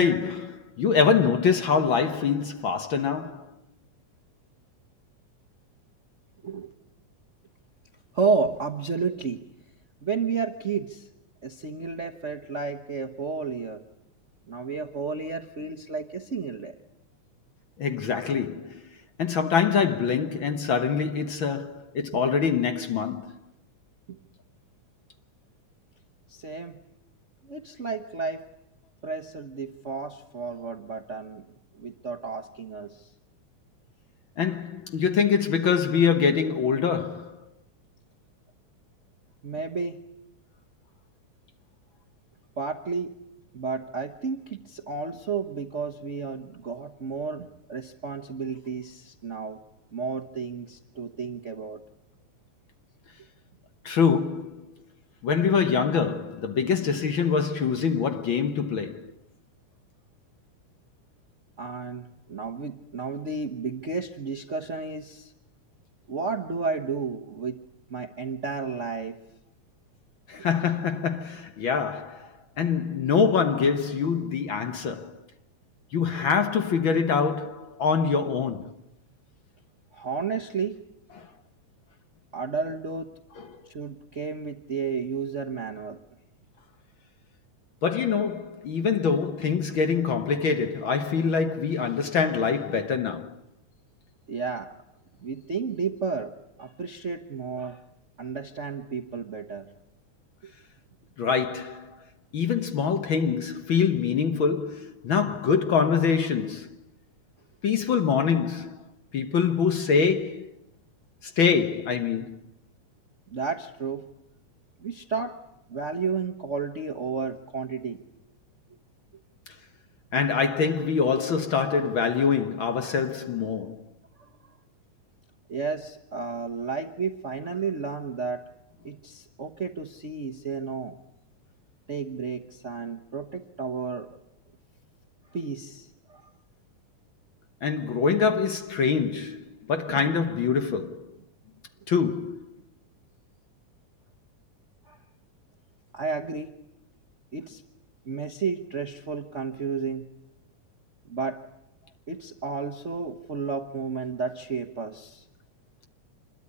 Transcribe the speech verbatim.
You ever notice how life feels faster now? Oh, absolutely. When we are kids, a single day felt like a whole year. Now a whole year feels like a single day. Exactly. And sometimes I blink and suddenly it's uh, it's already next month. Same. It's like life pressed the fast forward button without asking us. And you think it's because we are getting older? Maybe partly, but I think it's also because we have got more responsibilities now, more things to think about. True. When we were younger, the biggest decision was choosing what game to play. And now we, now the biggest discussion is what do I do with my entire life? Yeah. And no one gives you the answer. You have to figure it out on your own. Honestly, adulthood should came with a user manual. But you know, even though things getting complicated, I feel like we understand life better now. Yeah, we think deeper, appreciate more, understand people better. Right. Even small things feel meaningful. Now, good conversations, peaceful mornings, people who say, stay, I mean. That's true. We start valuing quality over quantity. And I think we also started valuing ourselves more. Yes, uh, like we finally learned that it's okay to see, say no, take breaks, and protect our peace. And growing up is strange, but kind of beautiful, too. I agree. It's messy, stressful, confusing, but it's also full of movement that shape us.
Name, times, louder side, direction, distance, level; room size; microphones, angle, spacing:
voice 1, 0.0-3.5 17.8-18.8 19.2-23.3 34.4-37.4 53.8-54.7 55.2-59.1 70.3-72.3 72.6-75.2 75.9-78.7 83.4-83.5 87.8-93.4 101.2-101.9 102.3-106.7 107.6-108.8 109.1-110.5 111.4-112.4 120.1-123.8 137.6-141.1 141.9-142.5, left 6 dB, 55° left, 1.5 m, -24 dB
voice 2, 8.1-9.4 10.0-11.1 11.4-13.8 14.5-16.7 24.1-24.2 26.3-26.8 27.4-28.4 29.0-31.4 31.8-33.1 39.4-40.0 42.6-43.1 43.5-49.6 49.9-51.8 61.6-65.3 66.1-67.6 67.9-69.2 79.9-80.7 82.3-83.1 83.6-86.0 94.3-94.7 95.2-96.3 96.6-97.8 98.2-99.7 113.3-114.1 114.8-115.4 115.7-118.0 122.8-122.9 123.5-123.8 125.5-128.4 128.8-130.9 131.9-134.1 135.3-136.2 139.9-140.1 144.9-145.0 145.9-146.5 147.3-147.6 148.0-150.1 151.1-151.4 152.1-155.2, right 5 dB, 90° right, 0.6 m, -32 dB
27.0 x 21.5 x 9.7 m
omnidirectional pair, 3.4 m